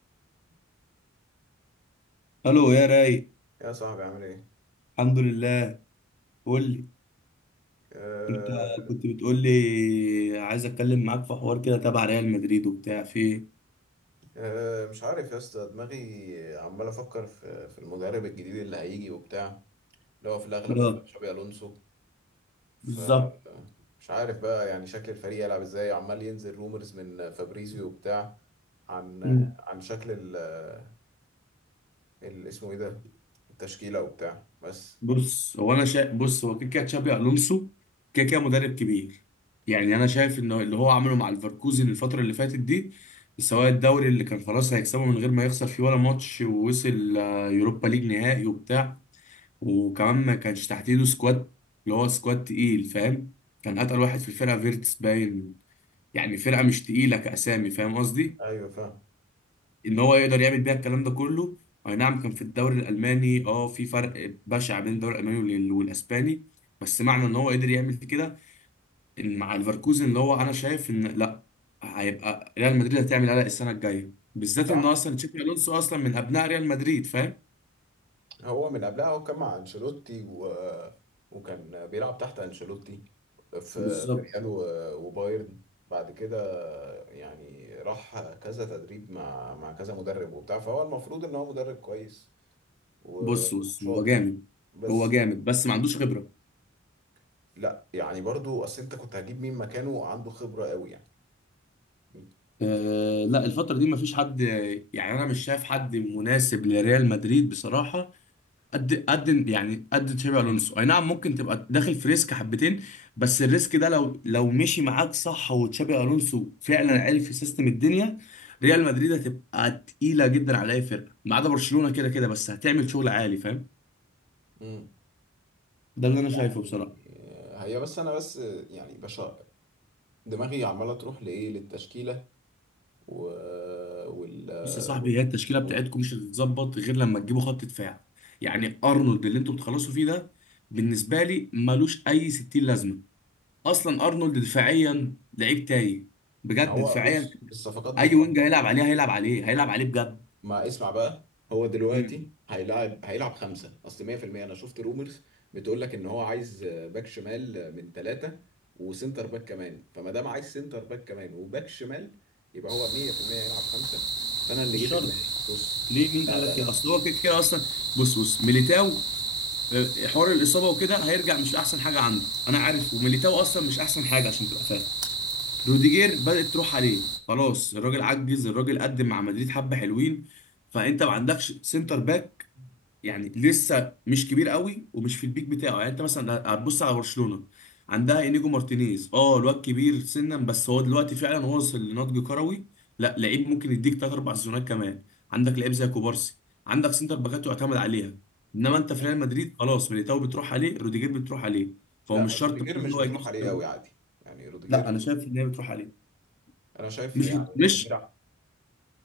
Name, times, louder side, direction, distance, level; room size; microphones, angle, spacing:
voice 1, 2.4-3.2 5.0-5.8 6.5-6.9 8.3-13.5 20.7-21.0 22.8-23.3 29.2-29.5 35.0-37.7 38.1-39.2 39.7-49.0 49.6-51.5 51.9-53.3 53.6-55.5 56.1-58.4 59.8-61.6 61.8-66.4 66.8-68.4 69.2-71.4 71.8-77.3 83.8-84.2 93.2-94.4 94.9-96.3 102.6-108.1 108.7-123.6 126.0-126.9 134.6-138.0 138.4-140.3 140.7-143.0 143.6-146.1 146.4-147.3 148.0-150.2 151.9-152.1 164.7-165.1 165.9-169.0 169.7-174.9 175.6-180.3 180.7-182.3 183.0-192.6 193.0-195.0 195.3-196.3 196.7-198.2 198.5-201.8 202.1-203.6 204.7-205.9 207.1-208.0, left 3 dB, 40° left, 0.7 m, -25 dB
voice 2, 3.6-4.4 7.9-8.8 14.3-19.6 20.2-20.9 21.2-21.7 22.9-23.5 24.0-28.3 28.9-30.9 32.2-33.0 33.6-34.9 58.4-58.9 74.7-74.9 78.4-80.9 81.3-83.0 83.5-85.6 85.9-92.2 93.0-93.5 93.8-94.0 94.7-95.1 97.5-101.0 102.1-102.3 124.6-124.9 126.3-126.9 127.1-129.4 130.3-132.2 133.1-135.1 135.6-135.8 146.6-147.2 147.5-148.1 150.4-151.2 151.5-152.2 152.5-155.2 155.5-158.3 158.8-162.1 162.5-164.0 164.5-165.8 166.3-166.6 199.0-199.1 202.1-203.8 204.2-204.9 206.7-208.0, equal, 55° right, 2.9 m, -34 dB
sound 1, 162.7-177.2, right 4 dB, 20° right, 2.2 m, -31 dB
19.5 x 6.8 x 3.0 m
head